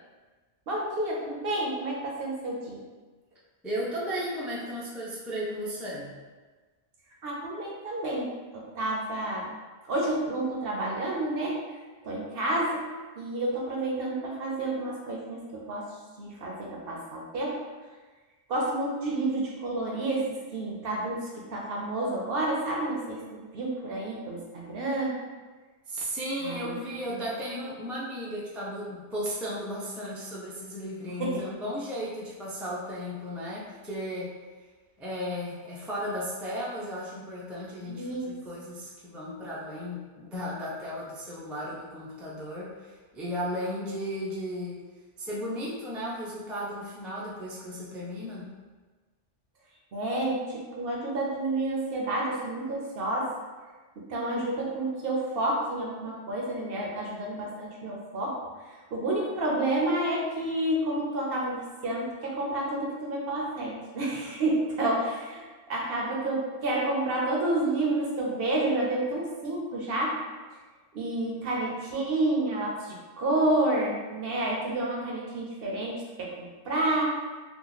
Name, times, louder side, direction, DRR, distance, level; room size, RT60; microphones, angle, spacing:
voice 1, 0.7-2.8 7.2-8.3 8.5-9.5 9.8-11.6 12.0-12.8 13.2-15.9 16.2-17.6 18.5-20.3 20.5-25.2 26.4-26.7 27.1-27.3 31.2-31.4 37.9-38.3 49.9-53.3 54.0-58.4 58.9-65.4 65.7-70.2 70.9-77.2, right 1 dB, 60° right, -3 dB, 0.8 m, -30 dB
voice 2, 3.6-6.2 25.9-34.3 35.0-44.8 45.2-48.5, equal, ahead, -7 dB, 0.3 m, -35 dB
2.9 x 2.2 x 3.9 m, 1.3 s
omnidirectional pair, 1.2 m